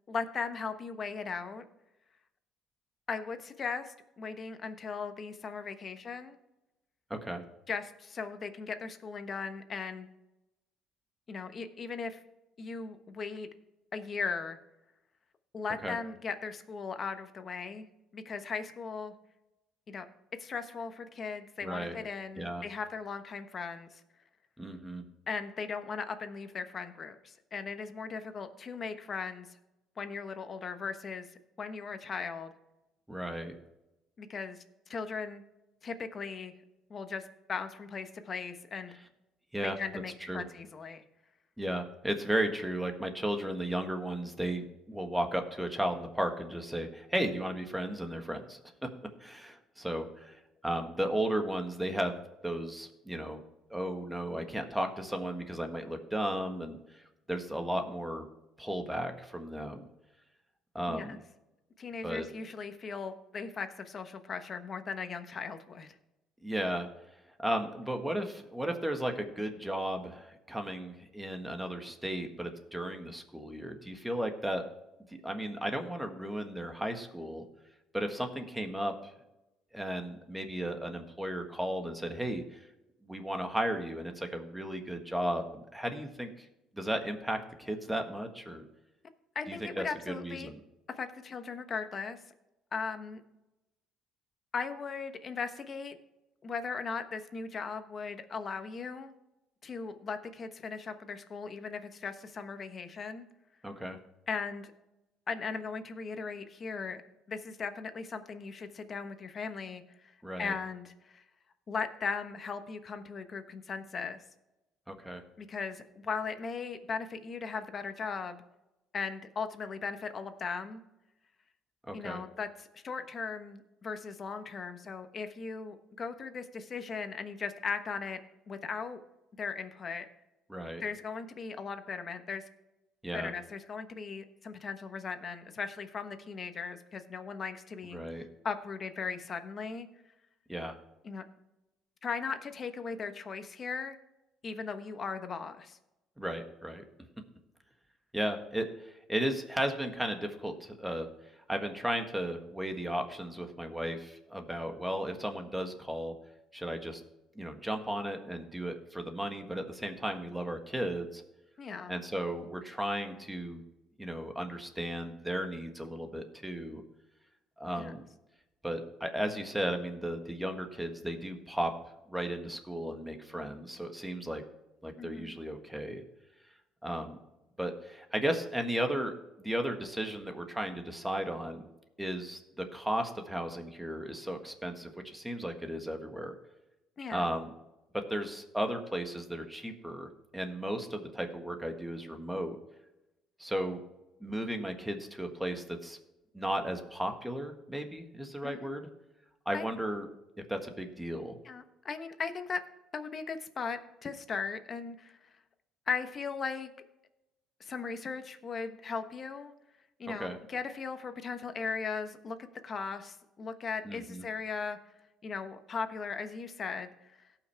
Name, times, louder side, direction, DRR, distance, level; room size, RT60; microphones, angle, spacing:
voice 1, 0.1-1.6 3.1-6.3 7.7-10.1 11.3-12.2 12.6-13.5 13.9-14.6 15.5-17.9 18.1-19.1 19.9-20.1 20.4-24.0 25.3-29.5 30.0-31.3 31.6-32.5 34.2-34.6 34.9-35.4 35.8-36.5 36.9-39.0 39.6-41.0 60.9-61.2 61.8-65.9 89.3-90.5 90.9-92.2 92.7-93.2 94.5-96.0 96.4-99.1 99.6-103.2 104.3-104.7 105.3-107.0 107.3-110.1 110.4-111.2 111.7-114.2 115.4-118.4 118.9-120.8 121.9-128.2 128.5-129.0 129.4-130.1 130.8-132.5 133.1-138.0 138.4-139.9 141.0-141.2 142.0-144.0 144.4-145.8 161.6-162.0 167.7-167.9 175.0-175.4 187.0-187.3 198.4-198.7 199.5-199.6 201.4-202.6 202.9-205.2 205.9-206.7 207.6-209.5 210.0-214.8 215.2-217.2, left 5 dB, 35° left, 8 dB, 1.1 m, -38 dB
voice 2, 7.1-7.4 15.8-15.9 21.6-22.0 22.4-22.6 24.6-25.0 33.1-33.5 39.5-39.8 40.2-40.4 41.6-48.6 49.2-53.4 53.7-58.2 58.6-59.9 60.7-61.2 62.0-62.3 66.4-66.9 67.4-74.6 75.1-77.4 77.9-79.1 79.7-82.7 83.0-86.5 86.7-88.6 89.5-90.6 103.6-104.0 110.2-110.6 114.9-115.2 121.8-122.2 130.5-130.8 133.0-133.3 137.9-138.2 140.5-140.7 146.2-146.8 148.1-151.1 151.5-156.1 156.5-157.0 157.3-161.2 161.9-163.6 164.0-166.8 167.6-168.1 168.6-171.7 172.1-174.4 174.8-176.0 176.8-177.2 177.6-181.7 182.0-186.3 187.1-187.5 187.9-192.6 193.4-193.8 194.2-196.0 196.3-198.9 199.4-200.1 200.5-201.4 210.1-210.4 213.8-214.2, right 1 dB, 5° right, 5 dB, 1.5 m, -35 dB
17.5 x 6.0 x 3.5 m, 0.95 s
cardioid pair, 115°, 0 cm